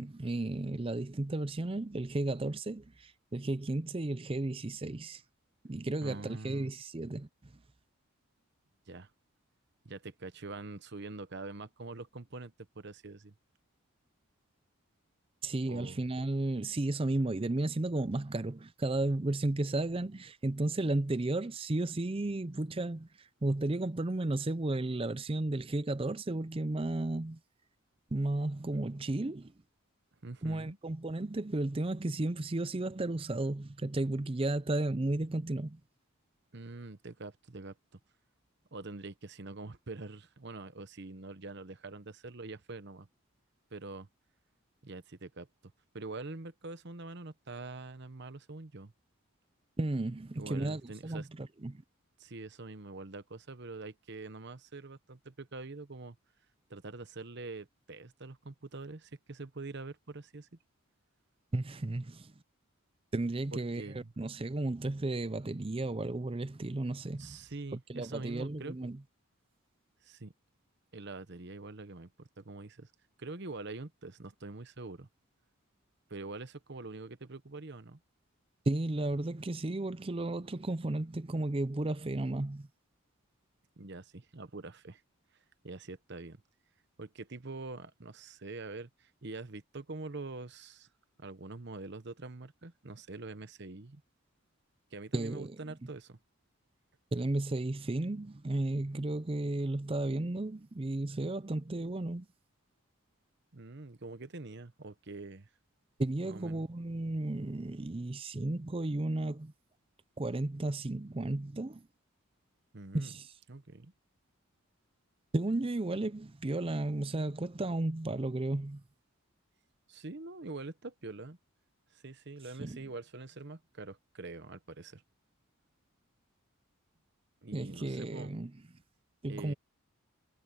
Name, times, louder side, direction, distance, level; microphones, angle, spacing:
voice 1, 0.0-5.2 5.6-7.3 15.4-27.4 28.1-29.5 30.4-35.8 49.8-51.8 61.5-62.3 63.1-67.4 67.9-69.0 78.7-82.7 95.1-95.6 97.1-102.3 106.0-109.5 110.2-111.8 112.9-113.3 115.3-118.8 122.6-122.8 127.5-128.5 129.2-129.5, right 2 dB, 25° right, 0.5 m, -33 dB
voice 2, 6.0-6.7 8.9-9.1 9.8-13.3 15.6-16.0 30.2-30.8 36.5-37.7 38.7-43.1 43.7-44.1 44.8-48.9 50.4-51.3 52.2-56.2 56.7-60.6 63.8-64.1 67.2-68.8 70.0-70.3 70.9-72.9 73.2-75.1 76.1-78.0 83.8-85.0 85.6-86.4 87.0-90.9 91.2-94.0 94.9-96.2 103.5-105.5 106.2-106.6 112.7-113.1 113.5-113.9 119.9-121.4 121.9-125.0 127.4-128.3 129.3-129.5, right 3 dB, 50° right, 1.0 m, -45 dB
head